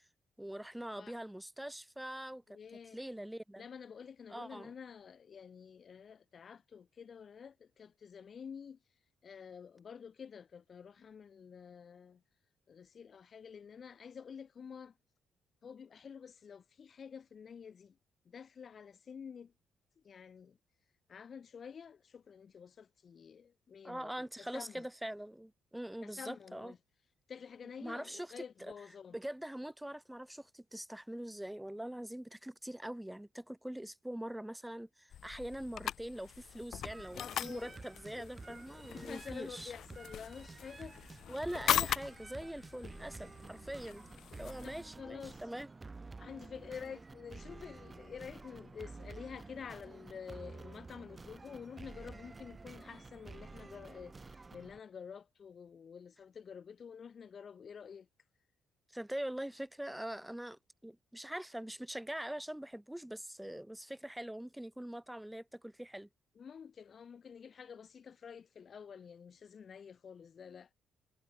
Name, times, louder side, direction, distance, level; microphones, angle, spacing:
voice 1, 0.4-2.4 2.9-3.6 4.3-4.7 23.8-26.7 27.8-28.7 29.1-39.7 41.3-44.1 44.3-45.7 58.9-66.1, right 1 dB, 5° right, 3.7 m, -43 dB
voice 2, 2.5-3.0 3.6-12.2 12.7-15.0 15.6-18.0 18.2-19.5 20.0-20.6 21.1-24.9 26.0-26.8 27.3-29.1 37.2-37.9 38.1-41.0 44.6-45.5 46.2-58.1 66.3-70.7, left 7 dB, 50° left, 3.5 m, -49 dB
sound 1, 35.1-44.8, left 10 dB, 70° left, 1.2 m, -40 dB
sound 2, 36.8-54.8, right 3 dB, 25° right, 1.3 m, -51 dB
cardioid pair, 90°, 0 cm